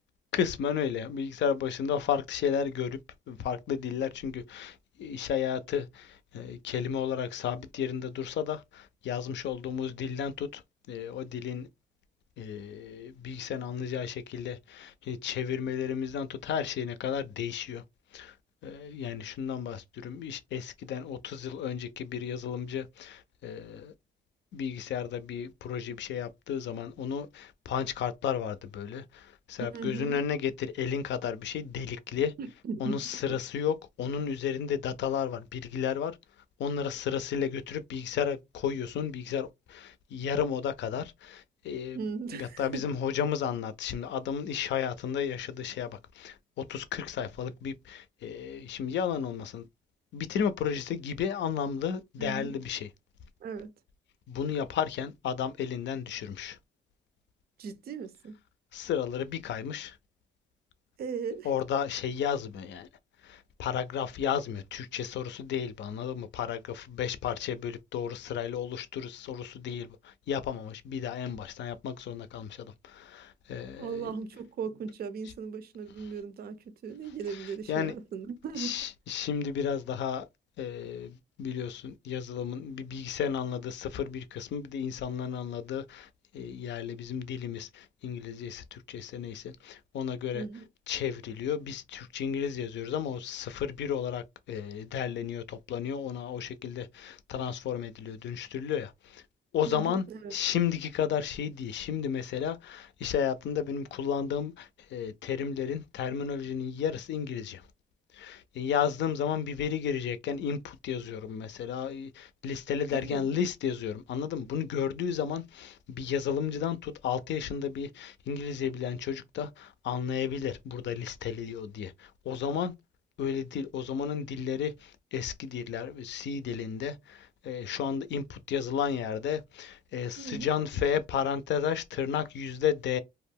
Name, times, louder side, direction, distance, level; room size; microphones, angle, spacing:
voice 1, 0.3-3.0 3.3-10.6 10.9-11.7 12.4-17.8 18.1-18.3 18.6-23.9 24.5-32.3 32.8-36.2 36.6-42.0 42.3-49.7 50.1-52.9 54.3-56.6 58.7-60.0 61.4-62.9 63.2-74.1 77.3-77.9 78.6-80.3 80.6-90.4 90.9-99.2 99.5-100.0 100.3-107.6 108.1-122.7 123.2-133.0, left 8 dB, 65° left, 0.5 m, -33 dB
voice 2, 29.6-30.2 32.4-33.0 41.9-42.9 52.2-52.6 53.4-53.7 57.6-58.4 61.0-61.5 73.8-78.7 90.3-90.7 99.6-100.3 112.9-113.3 130.2-130.5, right 5 dB, 50° right, 0.5 m, -37 dB
2.4 x 2.1 x 3.4 m
cardioid pair, 90°, 20 cm